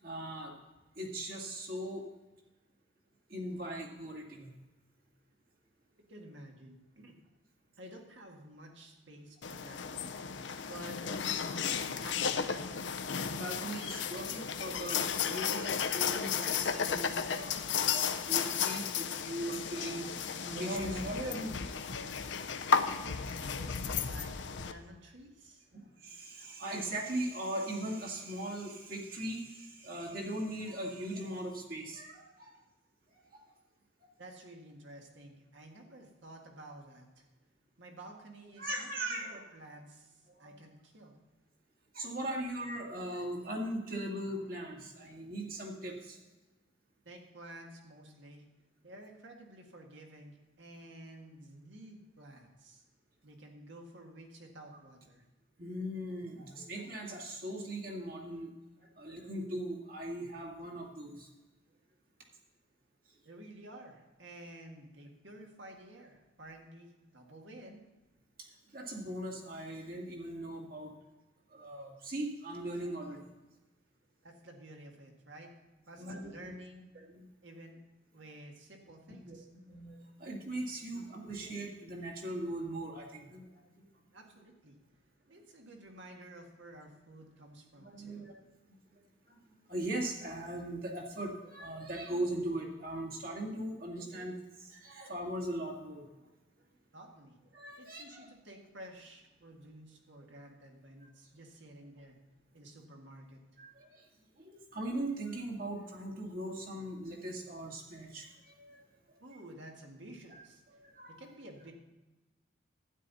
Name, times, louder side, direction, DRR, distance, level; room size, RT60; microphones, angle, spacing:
voice 1, 0.0-0.5 1.0-2.1 3.3-4.5 13.3-21.7 25.7-32.5 33.3-33.4 38.6-39.4 40.4-40.6 41.9-46.2 55.6-58.5 58.8-61.3 68.7-71.0 71.5-73.3 75.9-76.6 77.0-77.3 79.3-79.4 79.7-83.8 87.8-88.4 88.9-89.0 89.3-89.4 89.7-96.0 97.5-98.3 103.6-104.1 104.4-108.8 110.3-110.4 110.8-111.2, right 1 dB, 45° right, 0 dB, 2.0 m, -39 dB
voice 2, 6.1-7.1 7.8-10.1 10.7-12.6 22.8-25.7 34.2-37.3 37.8-41.2 47.1-48.5 48.8-52.8 53.2-55.2 63.3-67.8 74.2-75.5 75.9-76.8 77.4-77.8 78.1-79.5 84.1-84.8 85.3-88.3 96.9-97.4 97.8-102.2 102.5-103.4 109.2-110.6 111.2-111.7, right 1 dB, 70° right, 1 dB, 1.9 m, -52 dB
sound 1, 9.4-24.7, left 7 dB, 65° left, 0.6 m, -34 dB
12.0 x 9.9 x 4.1 m, 1.1 s
head